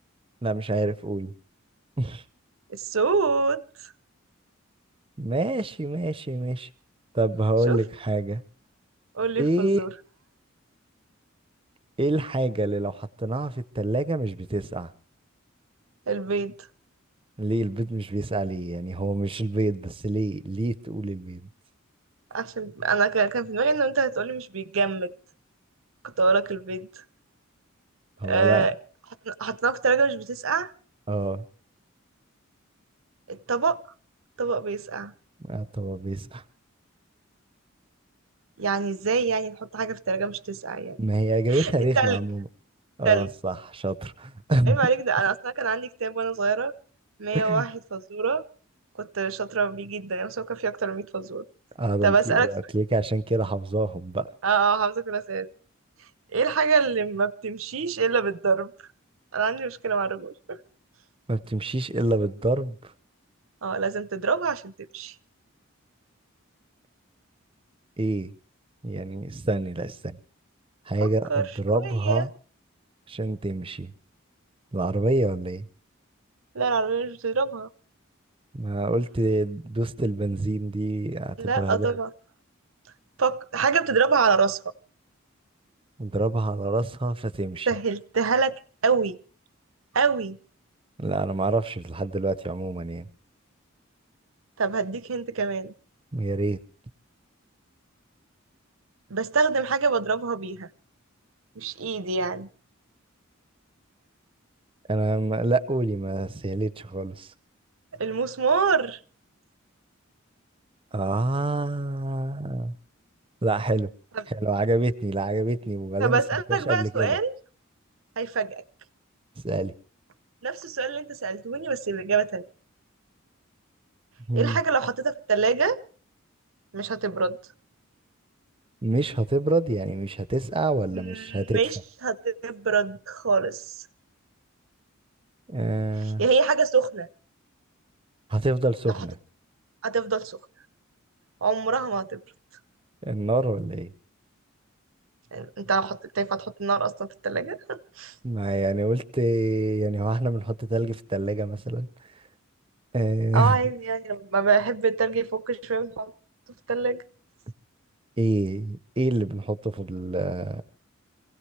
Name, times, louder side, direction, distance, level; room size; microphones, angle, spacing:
voice 1, 0.4-1.3 2.0-2.2 5.2-6.7 7.1-8.4 9.4-9.8 12.0-14.9 17.4-21.5 28.2-28.7 31.1-31.4 35.4-36.4 41.0-42.4 43.0-44.8 47.3-47.7 51.8-54.3 61.3-62.8 68.0-68.3 68.8-70.2 70.9-72.3 73.1-73.9 74.7-75.7 78.5-81.9 86.0-87.7 91.0-93.1 96.1-96.6 104.9-107.3 110.9-112.7 113.4-113.9 114.3-116.2 116.5-117.2 119.4-119.7 124.3-124.6 128.8-131.6 135.5-136.2 138.3-139.2 143.0-143.9 148.2-151.9 152.9-153.6 158.2-160.6, right 2 dB, 25° right, 0.7 m, -26 dB
voice 2, 2.7-3.6 7.7-7.8 9.1-9.9 16.1-16.5 22.3-25.1 26.0-26.9 28.2-28.7 29.2-30.7 33.3-33.8 34.4-35.1 38.6-41.1 41.5-42.2 43.0-43.3 44.7-46.7 47.2-48.4 49.0-51.4 52.0-52.5 54.4-55.5 56.3-58.7 59.3-60.6 63.6-65.1 71.0-72.2 76.5-77.7 81.4-82.1 83.2-84.6 87.7-89.2 89.9-90.4 94.6-95.7 99.1-100.7 101.6-102.5 108.0-109.0 114.1-114.2 116.0-117.3 118.2-118.6 120.4-122.4 124.3-125.8 126.7-127.4 130.9-131.7 132.0-133.8 136.2-137.1 138.9-139.0 139.8-140.4 141.4-142.2 145.3-148.1 153.3-156.1 156.7-157.0, right 5 dB, 80° right, 0.8 m, -25 dB
26.0 x 16.5 x 3.3 m
head